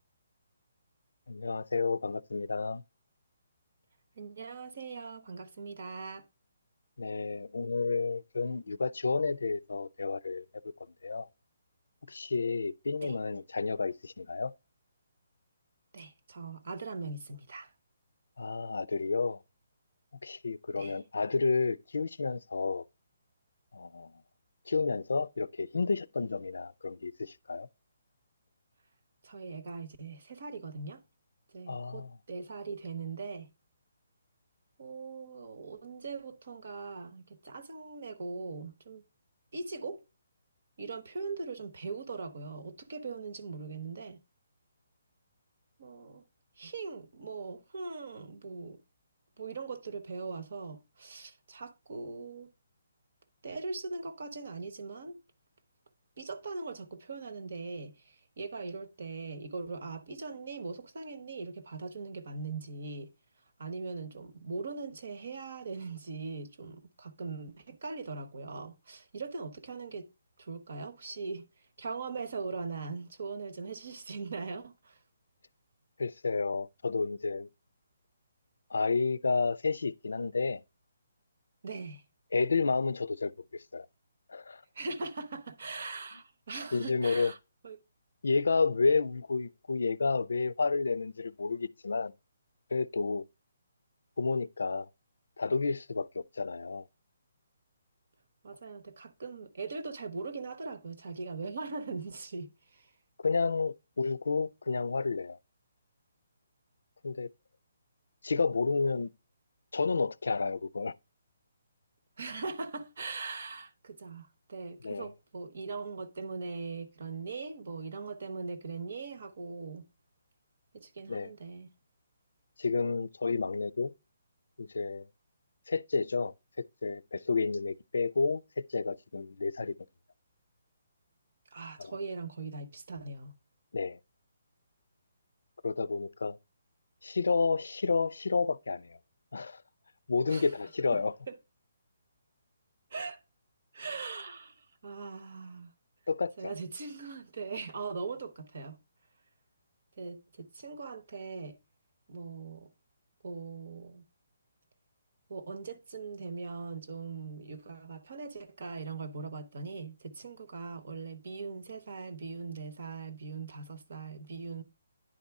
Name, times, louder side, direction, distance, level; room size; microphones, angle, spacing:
voice 1, 1.3-2.8 7.0-10.5 11.0-11.3 12.1-14.5 18.4-19.4 20.2-22.8 23.7-24.1 24.7-27.7 31.7-32.1 76.0-77.5 78.7-80.6 82.3-83.9 84.3-84.6 86.7-87.3 88.2-92.1 92.7-93.2 94.2-94.9 95.4-96.8 103.2-105.4 107.0-107.3 108.2-109.1 109.7-110.9 114.8-115.1 121.1-121.3 122.6-123.9 124.6-125.1 125.7-129.7 131.8-131.9 133.7-134.0 135.6-136.4 137.0-139.0 139.3-139.6 140.1-141.1 146.1-146.5, left 4 dB, 85° left, 0.4 m, -31 dB
voice 2, 4.2-6.3 13.0-13.1 15.9-17.7 20.7-21.0 29.2-31.0 31.5-33.5 34.8-39.0 39.5-40.0 40.8-44.2 45.8-46.2 46.6-48.8 49.4-52.5 53.4-55.2 56.2-63.1 63.6-70.1 70.4-71.5 71.8-75.0 81.6-82.0 84.7-87.4 87.6-87.8 98.4-102.9 112.2-119.8 120.7-121.7 131.5-133.3 140.3-140.5 142.9-143.2 143.7-145.7 146.4-148.8 150.0-151.6 152.1-152.7 153.2-154.0 155.3-164.6, right 4 dB, 60° right, 1.0 m, -40 dB
10.0 x 4.1 x 3.6 m
hypercardioid pair, 165°, 0 cm